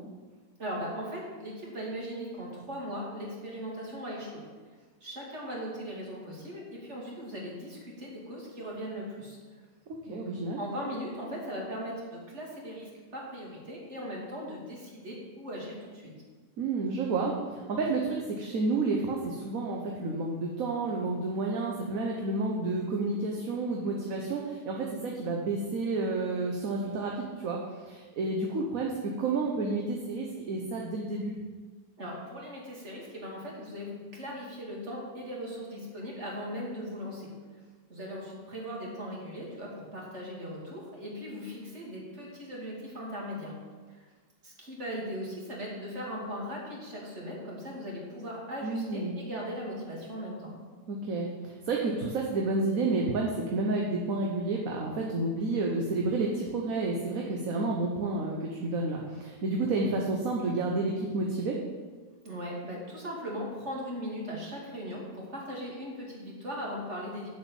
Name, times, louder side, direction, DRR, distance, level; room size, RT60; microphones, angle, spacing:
voice 1, 0.6-4.3 5.0-9.4 10.1-10.2 10.6-16.1 32.0-37.3 37.9-43.6 43.9-44.1 44.4-50.5 62.2-67.3, equal, 40° right, -3 dB, 2.8 m, -38 dB
voice 2, 10.1-10.6 16.6-31.4 48.6-49.1 50.9-61.6, right 3 dB, 55° right, 0 dB, 1.4 m, -30 dB
8.3 x 7.6 x 7.1 m, 1.4 s
omnidirectional pair, 1.8 m